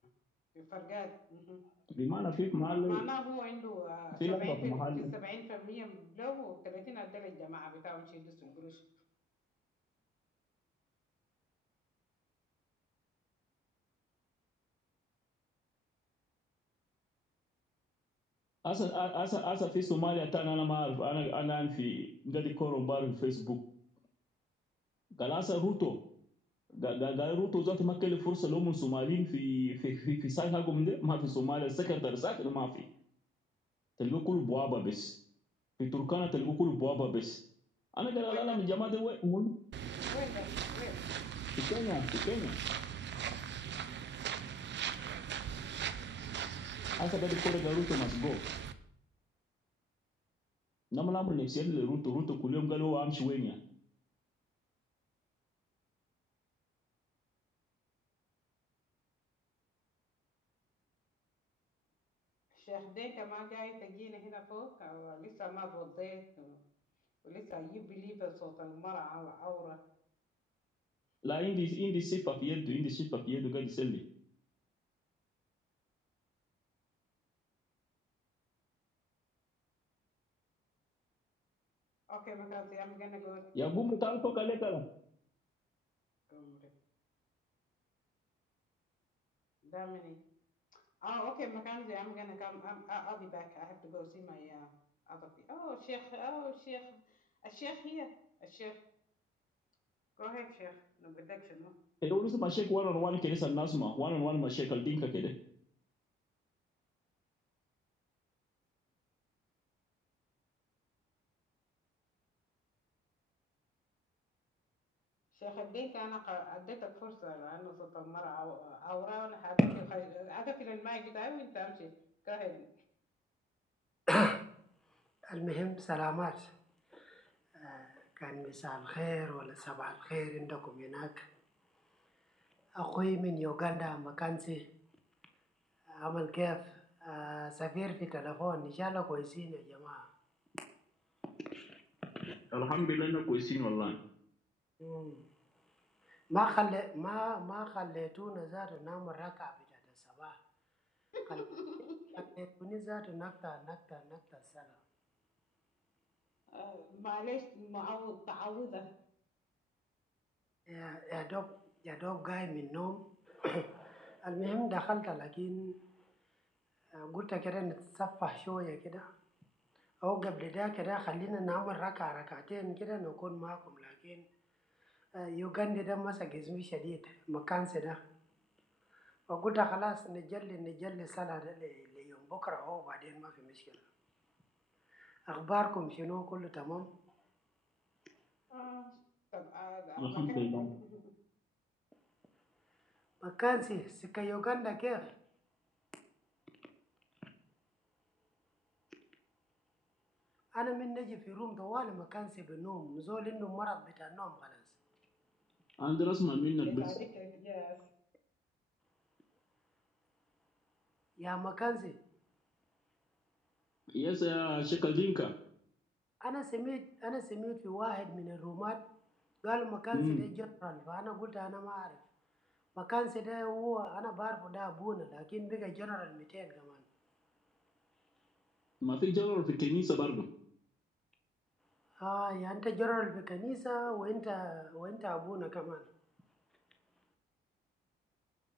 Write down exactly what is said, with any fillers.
فرجعت. مهم. بمعنى في في محل، معناه هو عنده آه، في لقطة سبعين في في في محل. سبعين في المية له وثلاثين ادى للجماعة بتاعه يمشي يدوس القروش. asa asa asa في صوماليا تاني انا ما اعرف، انا انا في قاعد كورو بار الفيسبوك قال asa روتو قال روتو ذاته ما كل فرصه لهم الصوماليين في في في, في ساي حقهم ده ما في صوماليا، السكرتير ساكن ما في، تلقوا كل بوابه بس، في تركانا تلقوا كل بوابه بس. انا قال لا لا من جماعه وين وين ده؟ وين؟ في كينيا في كينيا. asa قاعد كورو قال روتو مسجو نعمل امر نفسي لروتو، روتو كل يوم قالوا امشي وين يعني. الشيخ دينكا ما جاي تجينا هنا فوق أو لسه ما توضيت ولسه يجيب بليفة صوت المرأة عورة. لا عندي عندي صفة في يده، عندي صفة في يده قاعد يسلي. Okay, Makasi, I'm gonna go. يا بوم تعال فوق عليك أنا. Damini. Oh, okay, Mackenzie, I'm gonna come. I'm, I'll be back. I have to go see my uh, other people. Oh, Sheikh. Oh, Sheikh. A Sheikh here. A Sheikh. Go ahead, Sheikh. No protection, no. Hey, what is my Sheikh one on one? Can you Nasma one on one? My Sheikh Al Dinka kede. شيخ الدين كان اديتك فرصه لانه صوت المرأة عوره وانا هقفل المايك بتاعي وانت امشي. كاهل. المهم سلامات، كان مساء الخير ولا صباح الخير عندكم هناك. اخوي من يوغندا مكانسي، عمل كيف؟ آه سفير في تلفون، ان شاء الله كويسين يا جماعه. الحمد لله كويسين والله. مم. ما خلي ما ما خليتونا ذات نام الركعة بتاعت الصباح، خليتوني ذات نكتة نكتة نكتة الصلاة. معلش معوض تعوضة. يا يا دوب يا دوب جاي من النوم. المهم دخلت لكن قلت كده نتصفح شوية كده، أو قبل ده كده خلينا نعمل ركعة ركعتين كده نكون معكم. لكن يوغندا ده مسك اسمي شديد مكان سده، فقلت خلاص نجلي نجلي صلاة ليوم بكرة هو بعدين ما في مشكلة. أخباركم شنو؟ كله تمام؟ آه طب الحمد لله. مكانسي سكة يوغندا كيف؟ أنا من نجي في روم طوال مكانسي بالنوم، زول إنه مرض بتاع النوم خلاص. عندي اسمع منك بس. يا مكانزي. يس يا شيخ دينكا. أنا سمعت أنا سمعت في واحد من الرومات قال مكانزي ده جنرال، فأنا قلت أنا ما أعرف. مكانزي ده هو أنا بعرفه ده أبونا، لكن بقى جنرال مئتين كمان. ما في جنرال في الكنيسة برضه. آه يعني أنت جنرال في الكنيسة وأنت وأنت أبونا كمان.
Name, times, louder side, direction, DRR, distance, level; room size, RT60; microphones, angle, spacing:
voice 1, 0.7-1.7 2.6-8.3 38.2-38.6 40.1-41.0 62.5-66.6 67.2-69.8 82.1-83.5 86.3-86.6 89.6-90.1 90.7-94.7 95.1-97.0 97.4-98.1 98.4-98.8 100.2-101.7 115.4-119.6 119.9-121.9 122.2-122.6 151.1-152.2 156.5-158.9 188.5-188.9 189.3-191.0 206.7-207.8, left 4 dB, 45° left, 3 dB, 3.8 m, -44 dB
voice 2, 2.0-3.0 4.2-5.1 18.6-23.6 25.2-25.9 26.7-32.8 34.0-35.1 35.8-37.4 38.0-39.5 41.7-42.5 47.0-48.4 50.9-53.6 71.2-74.0 83.5-84.8 102.0-105.3 142.5-144.0 190.0-190.7 205.8-207.0 213.9-215.3 219.9-220.2 228.8-230.2, left 2 dB, 20° left, 3 dB, 1.7 m, -33 dB
sound 1, 39.7-48.7, right 8 dB, 65° right, 1.3 m, -40 dB
voice 3, 124.1-124.5 125.2-126.5 126.9-127.2 127.5-131.3 132.7-134.7 135.9-140.1 141.5-142.6 144.8-145.2 146.1-149.5 150.2-150.4 151.3-151.4 152.4-154.2 154.5-154.6 160.7-161.5 161.8-163.0 163.3-165.8 166.9-169.1 170.0-174.2 175.1-178.0 179.0-183.8 184.9-186.9 193.2-195.1 200.5-204.6 211.2-211.9 216.2-218.8 219.4-222.0 222.8-226.8 232.0-235.9, equal, ahead, 5 dB, 1.6 m, -39 dB
20.0 x 7.6 x 6.3 m, 0.64 s
cardioid pair, 90°, 20 cm